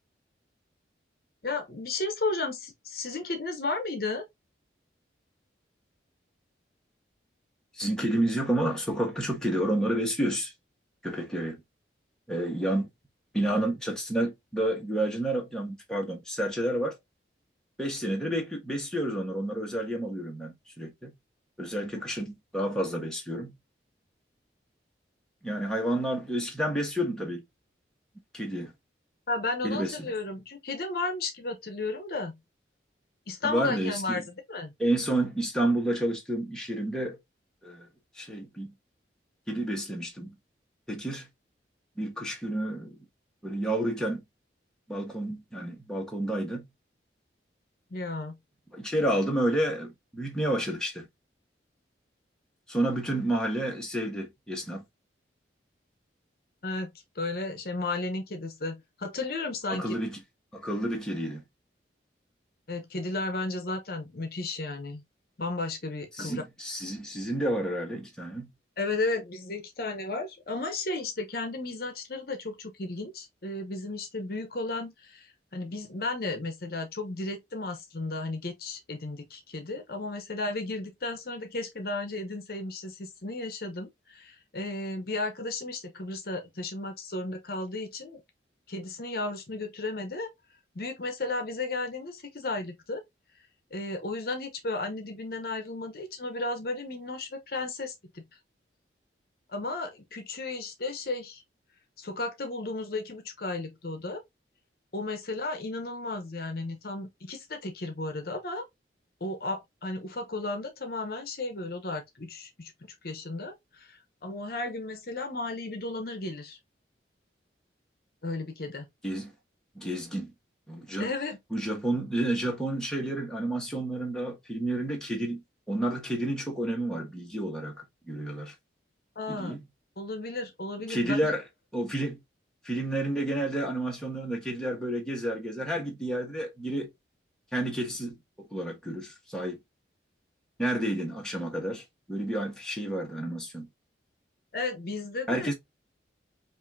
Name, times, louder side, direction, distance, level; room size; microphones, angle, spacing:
voice 1, 1.4-4.2 29.3-32.4 33.3-34.7 47.9-48.4 56.6-59.9 62.7-65.0 65.4-66.4 68.8-88.2 88.7-90.3 90.7-93.0 93.7-98.2 99.5-101.4 102.0-104.2 104.9-108.7 109.2-116.6 118.2-118.9 121.0-121.4 129.2-129.5 130.0-131.3 144.5-145.5, left 2 dB, 55° left, 0.8 m, -34 dB
voice 2, 7.7-10.5 11.0-11.6 12.3-12.9 13.3-17.0 17.8-21.1 21.6-23.5 25.4-27.4 28.3-28.7 29.6-30.0 33.4-34.2 34.8-37.2 37.6-37.9 38.1-38.8 39.5-40.4 40.9-41.3 42.0-43.0 43.4-44.2 44.9-46.6 48.7-51.1 52.7-54.9 59.7-60.2 60.5-61.4 66.1-68.5 119.0-119.3 119.7-120.3 120.7-121.1 121.5-125.4 125.7-128.5 129.3-129.6 130.9-131.4 131.7-132.2 132.6-136.9 137.5-138.1 138.5-139.6 140.6-143.7 145.3-145.5, right 1 dB, 5° left, 1.1 m, -30 dB
5.3 x 2.6 x 2.6 m
head